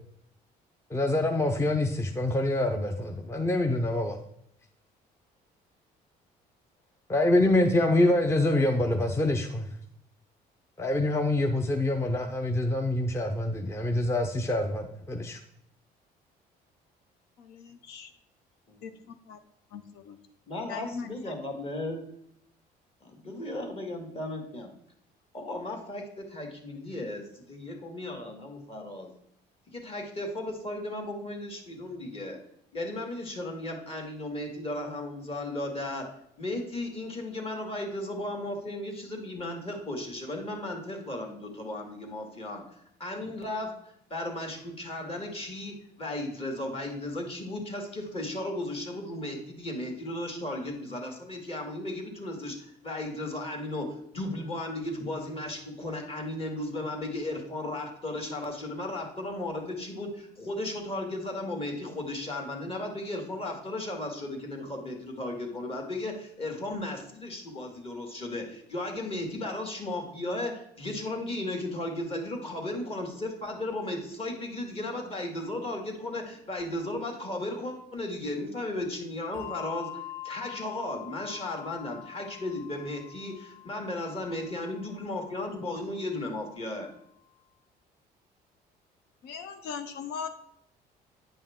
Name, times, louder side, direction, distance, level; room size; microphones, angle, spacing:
voice 1, 0.9-4.2 7.1-9.7 10.8-15.4, left 1 dB, 15° left, 0.6 m, -25 dB
voice 2, 17.4-18.1 18.8-18.9 19.3-19.4 19.7-20.2 20.7-21.2 89.2-90.3, left 6 dB, 80° left, 0.6 m, -39 dB
voice 3, 20.5-22.0 23.0-24.7 25.3-29.1 29.7-32.4 32.7-36.1 36.4-42.6 43.0-43.7 44.1-86.9, left 1 dB, 35° left, 1.9 m, -35 dB
Bell, 79.3-86.2, left 13 dB, 60° left, 2.7 m, -45 dB
9.3 x 5.4 x 3.6 m
cardioid pair, 110°, 17 cm